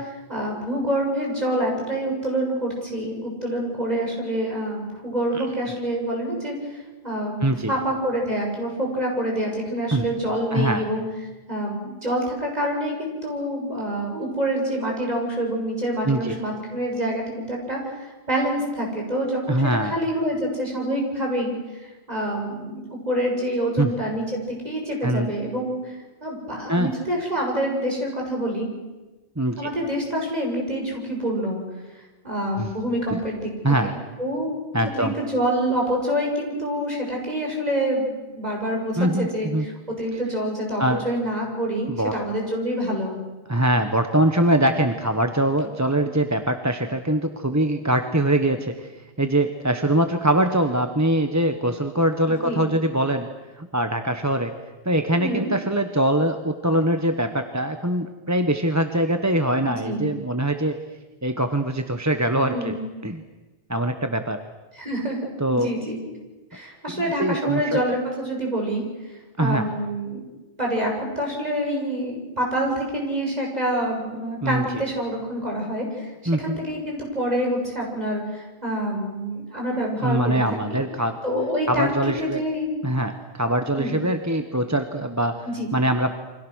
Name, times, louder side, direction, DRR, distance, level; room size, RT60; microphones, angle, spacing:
voice 1, 0.3-11.0 11.5-21.5 21.8-28.7 29.6-31.6 32.2-33.5 33.8-33.9 34.2-34.6 34.9-43.2 52.4-52.6 55.2-55.5 59.7-60.0 62.4-62.9 64.7-65.2 65.5-66.0 66.5-68.8 69.4-70.2 70.6-76.1 76.4-80.4 80.7-80.8 81.2-82.8 83.8-84.0 85.4-85.7, right 1 dB, 40° right, -1 dB, 7.0 m, -26 dB
voice 2, 7.4-7.7 9.9-10.1 10.5-10.8 16.0-16.3 19.5-19.9 23.8-23.9 25.0-25.3 26.7-26.9 29.4-29.7 32.6-32.7 33.1-33.2 33.6-33.9 34.7-35.2 39.0-39.6 40.8-41.0 41.9-42.1 43.5-48.9 49.2-53.3 53.6-54.6 54.8-60.8 61.2-62.8 63.0-63.2 63.7-64.4 65.4-65.7 66.9-67.8 69.4-69.7 74.4-74.6 76.3-76.6 80.0-81.2 81.7-82.4 82.8-85.4 85.7-86.2, right 1 dB, 15° right, 7 dB, 1.1 m, -23 dB
29.0 x 25.0 x 6.4 m, 1.2 s
omnidirectional pair, 1.1 m